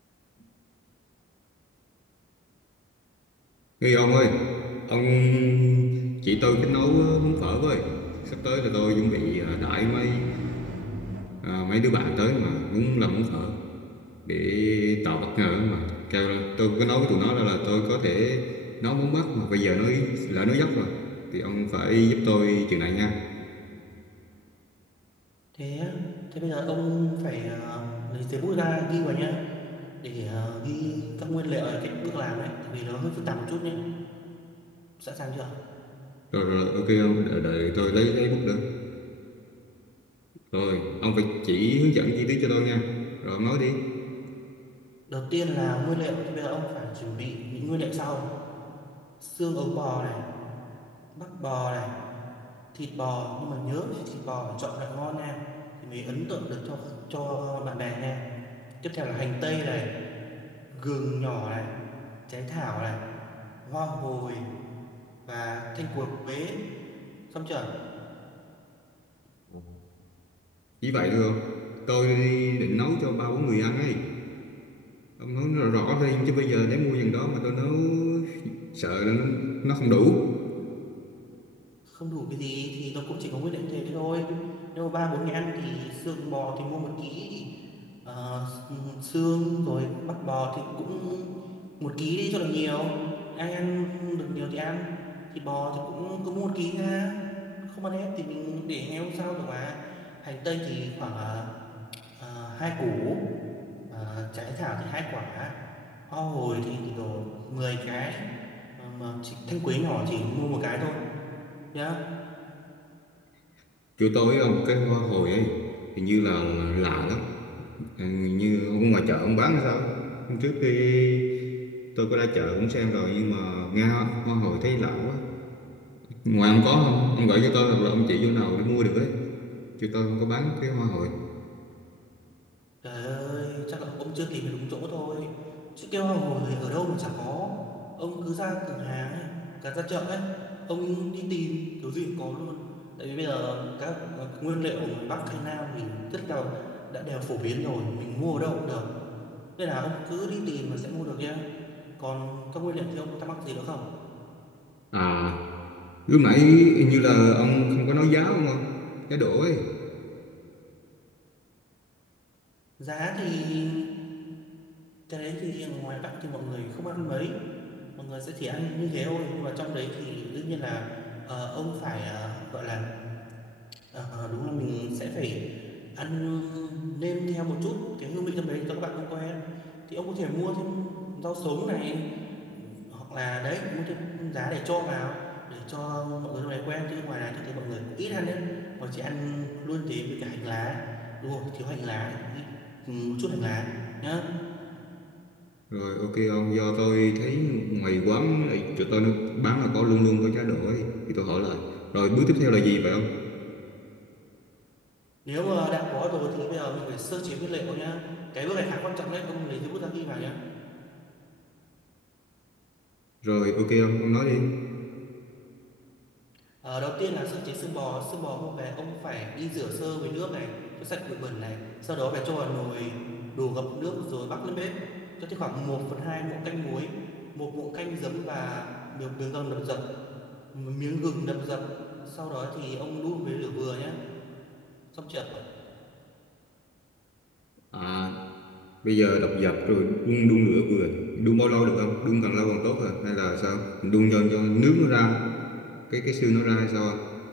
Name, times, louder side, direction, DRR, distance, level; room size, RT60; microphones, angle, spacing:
voice 1, 3.8-4.5 4.9-7.9 8.3-10.4 11.4-13.6 14.3-18.5 18.8-21.0 21.3-23.2 36.3-38.6 40.5-42.9 43.2-43.8 70.8-71.5 71.9-74.0 75.2-80.3 114.0-115.6 116.0-117.3 117.8-120.0 120.3-121.3 122.0-125.2 126.2-129.2 129.8-131.2 154.9-155.4 156.1-158.7 159.1-159.7 195.7-201.6 201.9-203.1 213.2-214.6 237.7-238.2 238.8-245.2 245.9-247.0, left 1 dB, 55° left, 5 dB, 1.4 m, -23 dB
sound 1, 6.3-11.3, right 1 dB, 60° right, 3.2 m, -35 dB
voice 2, 25.6-26.1 26.3-29.5 30.0-33.9 35.0-35.6 45.1-48.3 49.2-50.2 51.1-52.0 52.7-55.5 55.8-58.3 58.8-60.0 60.7-61.7 62.3-63.0 63.7-64.5 65.3-66.7 67.3-67.8 81.9-84.5 84.7-87.5 88.0-91.4 91.8-93.0 93.3-95.0 95.3-97.3 97.7-101.5 102.2-103.3 103.9-105.6 106.1-108.3 108.8-111.1 111.7-112.1 132.8-135.3 135.8-137.6 138.0-140.3 140.7-142.6 143.0-148.9 149.6-151.5 152.0-153.9 162.8-164.0 165.1-167.4 168.0-172.9 173.9-179.5 179.9-182.1 182.5-188.5 188.8-190.9 191.2-192.5 192.9-194.4 205.2-210.4 216.6-220.5 220.8-223.0 223.3-224.8 225.2-227.0 227.3-229.9 230.5-231.7 232.0-234.0 234.9-235.5, equal, 25° left, -2 dB, 4.4 m, -32 dB
28.5 x 19.5 x 9.7 m, 2.8 s
head